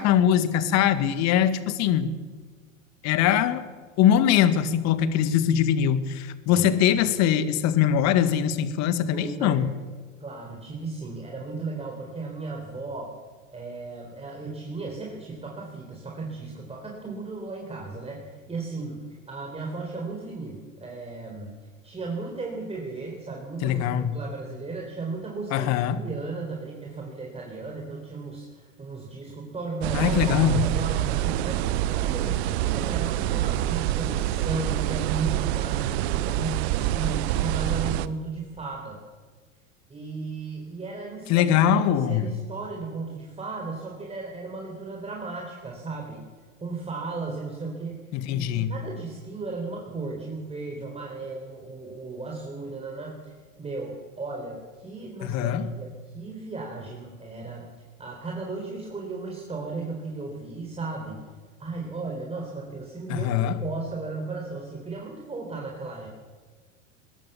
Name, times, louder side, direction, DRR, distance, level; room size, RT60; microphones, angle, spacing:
voice 1, 0.0-2.1 3.0-3.7 4.0-9.7 23.6-24.1 25.5-26.0 29.9-30.6 41.3-42.3 48.1-48.7 55.2-55.7 63.1-63.6, left 9 dB, 40° left, 13 dB, 1.8 m, -22 dB
voice 2, 6.5-6.9 9.1-9.6 10.2-13.1 13.5-21.5 21.8-39.0 39.9-46.2 46.6-48.0 48.3-53.3 53.6-57.7 58.0-61.2 61.6-66.1, right 3 dB, 15° right, 0 dB, 4.4 m, -35 dB
sound 1, 29.8-38.1, right 14 dB, 50° right, 1.1 m, -26 dB
21.5 x 20.5 x 7.1 m, 1.5 s
figure-of-eight pair, 85°, 40 cm